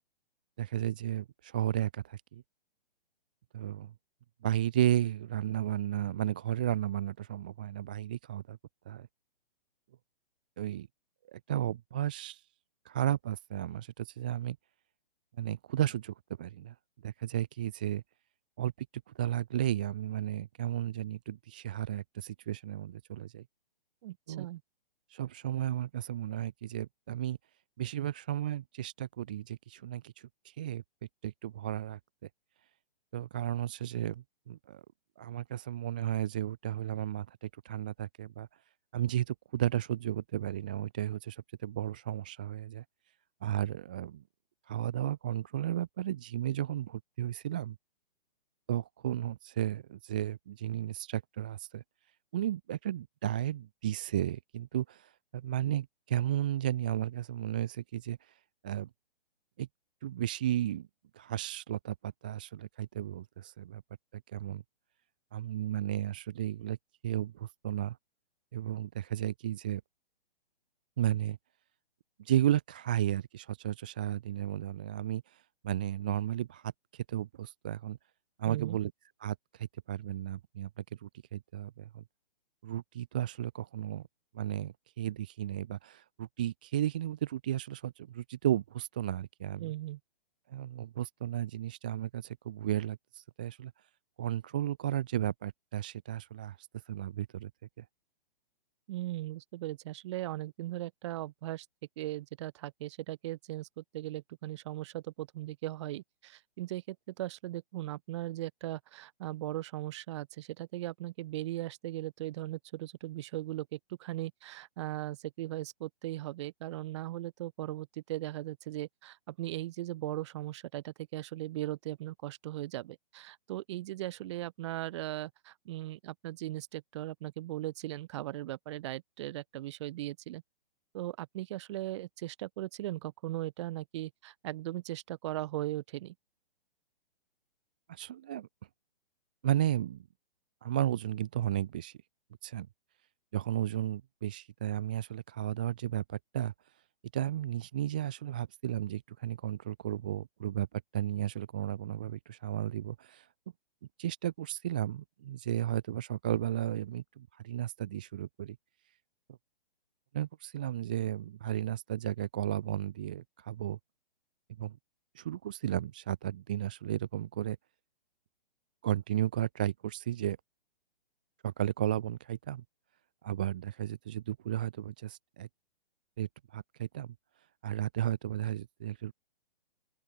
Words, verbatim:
দেখা যায় যে শহরে একা থাকি। তো বাহিরে রান্নাবান্না মানে ঘরে রান্নাবান্নাটা সম্ভব হয় না। বাহিরেই খাওয়া-দাওয়া করতে হয়। ওই একটা অভ্যাস খারাপ আছে আমার। সেটা হচ্ছে যে আমি মানে ক্ষুধা সহ্য করতে পারি না। দেখা যায় কি যে অল্প একটু ক্ষুধা লাগলেই আমি মানে কেমন জানি একটু দিশেহারা একটা সিচুয়েশন এর মধ্যে চলে যাই। তো আচ্ছা। সবসময় আমার কাছে মনে হয় কি যে আমি বেশিরভাগ সময় চেষ্টা করি যে কিছু না কিছু খেয়ে পেটটা একটু ভরা রাখতে। তো কারণ হচ্ছে যে উম আ আমার কাছে মনে হয় যে ওটা হলে আমার মাথাটা একটু ঠান্ডা থাকে বা আমি যেহেতু ক্ষুধাটা সহ্য করতে পারি না, ওইটাই হচ্ছে সবচাইতে বড় সমস্যা হয়ে যায়। আর আ খাওয়া-দাওয়া কন্ট্রোল এর ব্যাপারে জিমে যখন ভর্তি হইছিলাম, তখন হচ্ছে যে যিনি ইন্সট্রাক্টর আছে, উনি একটা ডায়েট দিছে। কিন্তু আ মানে কেমন জানি আমার কাছে মনে হয়েছে কি যে আ একটু বেশি ঘাস লতা পাতা আসলে খাইতে বলতেছে। ব্যাপারটা কেমন? আমি মানে আসলে এগুলা খেয়ে অভ্যস্ত না এবং দেখা যায় কি যে মানে যেগুলা খাই আরকি সচরাচর সারাদিনের মধ্যে মানে আমি মানে নরমালি ভাত খেতে অভ্যস্ত। এখন আমাকে হুম, বলে দিছে, "ভাত খাইতে পারবেন না আপনি। আপনাকে রুটি খাইতে হবে।" এখন রুটি তো আসলে কখনো মানে খেয়ে দেখি নাই বা রুটি খেয়ে দেখি নাই বলতে রুটি আসলে সচ রুটিতে অভ্যস্ত না আরকি আমি। হুম, হুম। এখন অভ্যস্ত না জিনিসটা আমার কাছে খুব weird লাগতেছে। তাই আসলে কন্ট্রোল করার যে ব্যাপারটা সেটা আসলে আসতেছে না ভিতরে থেকে। হুম, বুঝতে পেরেছি। আসলে অনেকদিন ধরে একটা অভ্যাস থেকে যেটা থাকে সেটাকে চেঞ্জ করতে গেলে একটুখানি সমস্যা তো প্রথম দিকে হয়ই। কিন্তু এক্ষেত্রে তো আসলে দেখুন আপনার যে একটা আ বড় সমস্যা আছে সেটা থেকে আপনাকে বেরিয়ে আসতে গেলে তো এই ধরনের ছোট, ছোট বিষয়গুলোকে একটুখানি আ স্যাক্রিফাইস করতেই হবে। কারণ না হলে তো পরবর্তীতে দেখা যাচ্ছে যে আপনি এই যে, যে বড় সমস্যাটা এটা থেকে আসলে বেরোতে আপনার কষ্ট হয়ে যাবে। তো এই যে, যে আসলে আপনার আ উম আপনার যে ইন্সট্রাক্টর আপনাকে বলেছিলেন খাবারের ব্যাপারে ডায়েটের একটা বিষয় দিয়েছিলেন। তো আপনি কি আসলে চেষ্টা করেছিলেন কখনো এটা নাকি একদমই চেষ্টা করা হয়ে ওঠেনি? আসলে মানে আমার ওজন কিন্তু অনেক বেশি, বুঝছেন? যখন ওজন বেশি তাই আমি আসলে খাওয়া-দাওয়ার যে ব্যাপারটা, এটা আমি নিজ নিজে আসলে ভাবছিলাম যে একটুখানি কন্ট্রোল করব। পুরো ব্যাপারটা নিয়ে আসলে কোন না কোনভাবে একটু সামাল দিব। তো চেষ্টা করছিলাম যে হয়তোবা সকালবেলা আমি একটু ভারী নাস্তা দিয়ে শুরু করি। তো মনে করছিলাম যে ভারী নাস্তার জায়গায় কলা বন দিয়ে খাবো এবং শুরু করছিলাম সাত আট দিন আসলে এরকম করে কন্টিনিউ করার ট্রাই করছি যে সকালে কলা বন খাইতাম। আবার দেখা যেত যে দুপুরে হয়তোবা জাস্ট এক প্লেট ভাত খাইতাম। আর রাতে হয়তোবা দেখা যেত যে একটা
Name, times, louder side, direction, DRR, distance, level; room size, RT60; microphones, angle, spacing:
voice 1, 0.6-2.4 3.5-3.9 4.4-8.6 8.9-9.1 10.6-10.9 11.3-12.5 12.8-14.6 15.4-16.8 17.0-18.0 18.6-18.9 19.1-23.4 24.3-24.5 25.1-27.4 27.8-30.8 31.2-32.0 33.1-34.8 35.2-38.6 38.9-42.8 43.4-44.2 44.7-47.8 48.7-51.8 52.3-58.9 59.6-59.7 60.0-60.9 61.1-63.8 64.1-64.6 65.3-66.8 67.0-68.0 68.5-69.8 71.0-71.4 72.2-78.0 78.4-78.9 79.2-82.0 82.6-84.1 84.3-89.7 90.5-93.9 94.2-97.5 97.8-97.9 137.9-138.5 139.4-140.1 140.6-142.0 142.4-142.7 143.3-146.8 147.1-153.3 154.0-158.6 160.1-163.8 164.6-164.8 165.1-167.6 168.8-170.4 171.4-172.6 173.2-175.5 176.2-177.1 177.6-179.1, right 12 dB, 10° right, 0.4 m, -34 dB
voice 2, 24.0-24.6 78.5-78.8 89.6-90.0 98.9-101.7 102.0-130.4 130.9-136.1, right 15 dB, 30° right, 2.9 m, -38 dB
open air
hypercardioid pair, 165°, 29 cm